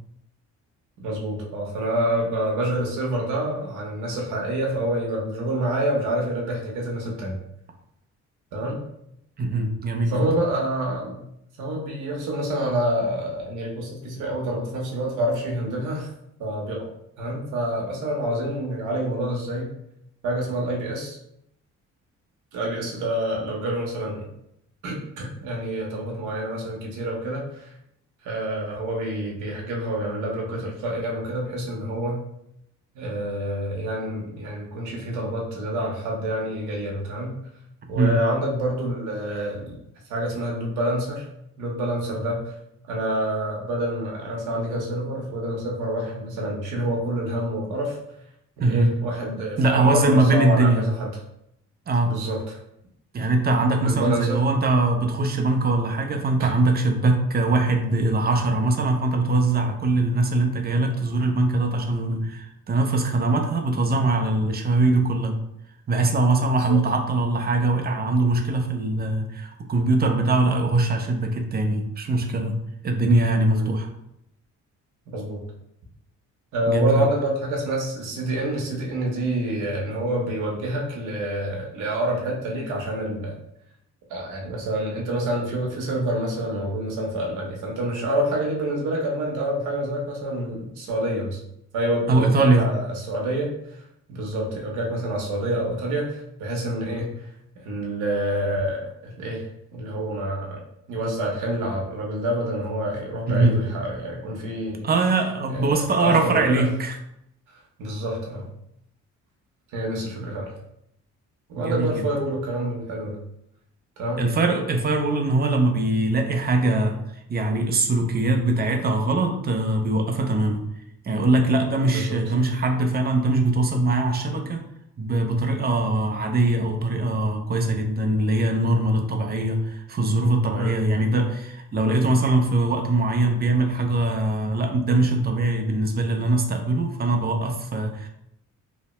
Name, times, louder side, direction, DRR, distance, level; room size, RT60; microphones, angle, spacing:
voice 1, 1.0-7.4 8.5-8.8 10.1-11.1 11.6-16.1 16.4-16.9 17.2-19.7 20.2-21.2 22.5-24.3 24.8-27.8 28.2-32.2 33.0-37.4 37.9-39.8 40.1-41.3 41.6-42.5 42.9-48.0 48.6-51.1 52.0-52.6 53.8-54.4 56.4-56.6 66.7-66.8 73.5-73.7 75.1-75.4 76.5-83.3 84.1-91.4 91.7-93.8 94.1-97.3 97.6-100.6 100.9-104.9 105.5-106.7 107.8-108.5 109.7-110.5 111.5-113.2 114.0-114.2 121.8-122.2 130.5-130.8, right 1 dB, 90° right, -2 dB, 0.8 m, -27 dB
voice 2, 9.4-10.2 38.0-38.2 48.6-48.9 49.6-50.9 51.9-52.1 53.1-65.4 65.9-72.6 72.8-73.9 76.7-77.0 92.1-92.7 103.3-103.6 104.8-106.9 111.6-112.0 114.2-117.0 117.3-120.6 121.0-124.6 125.0-138.1, right 2 dB, 35° right, 4 dB, 0.5 m, -22 dB
2.8 x 2.1 x 3.0 m, 0.77 s
cardioid pair, 90°, 30 cm